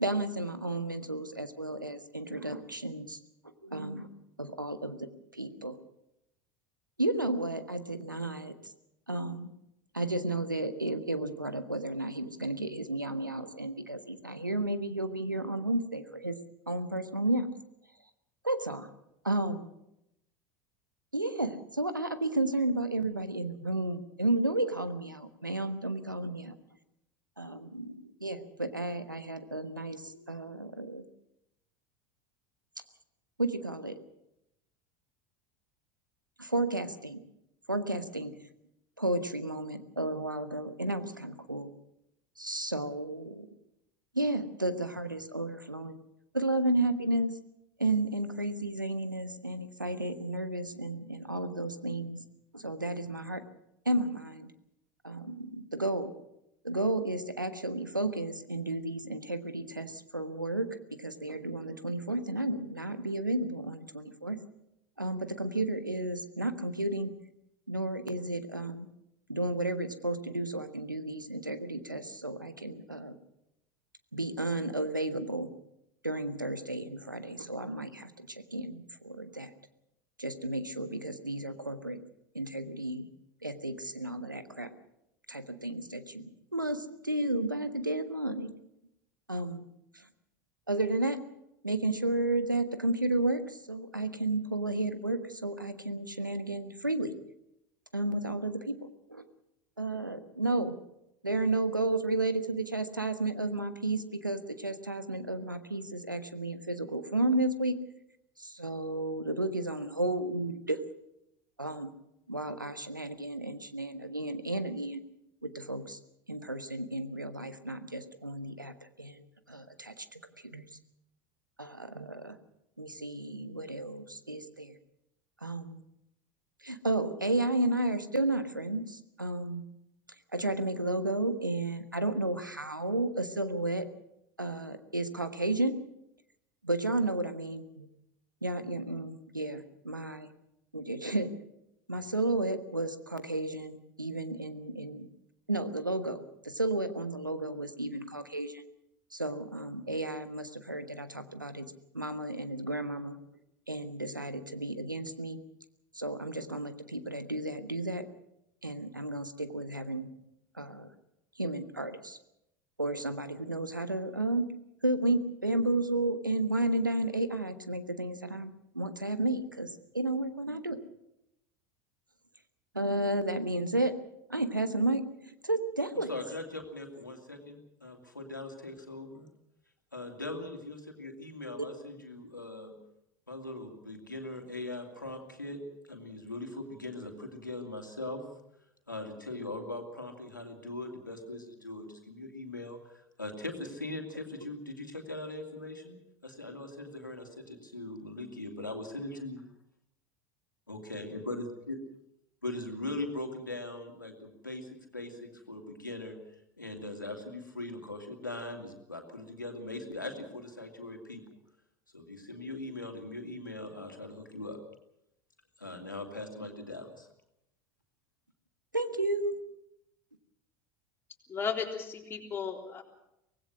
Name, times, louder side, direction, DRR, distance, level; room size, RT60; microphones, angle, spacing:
voice 1, 0.0-3.2 3.6-4.1 4.4-5.8 7.0-8.5 9.1-9.5 9.9-16.3 16.7-17.5 18.4-18.9 19.2-19.7 21.1-26.5 27.4-31.0 33.4-34.0 36.4-37.2 37.7-38.4 39.0-41.7 42.4-43.5 44.1-46.0 46.3-47.3 47.8-52.2 52.5-53.4 53.8-54.5 55.0-56.1 56.6-60.7 61.0-64.4 65.0-67.1 67.7-68.9 69.3-73.2 74.1-75.5 76.0-79.5 80.2-82.0 82.3-83.1 83.4-84.7 85.3-88.5 89.3-89.7 89.9-90.0 90.7-91.2 91.6-97.1 97.9-99.2 99.8-100.8 101.2-107.8 108.4-110.8 111.6-111.9 112.3-115.0 115.4-116.0 116.3-120.7 121.6-122.4 122.8-124.7 125.4-125.8 126.6-129.7 130.3-133.9 134.4-135.8 136.6-137.9 138.4-140.3 140.7-141.3 141.9-145.1 145.5-148.6 149.1-153.2 153.7-155.4 155.9-158.1 158.6-160.1 160.5-160.9 161.4-162.2 162.8-164.5 164.8-170.8 172.7-174.0 174.3-176.1 218.7-219.4, right 2 dB, 90° right, 11 dB, 1.3 m, -32 dB
voice 2, 176.1-179.3 179.9-182.8 183.3-185.6 185.9-188.3 188.9-199.4 200.7-201.8 202.4-206.2 206.6-211.4 211.9-214.6 215.6-217.1, left 2 dB, 85° left, 4 dB, 2.6 m, -40 dB
voice 3, 221.3-222.8, left 6 dB, 20° left, 1 dB, 3.6 m, -35 dB
24.5 x 18.5 x 6.2 m, 0.82 s
figure-of-eight pair, 75°, 10 cm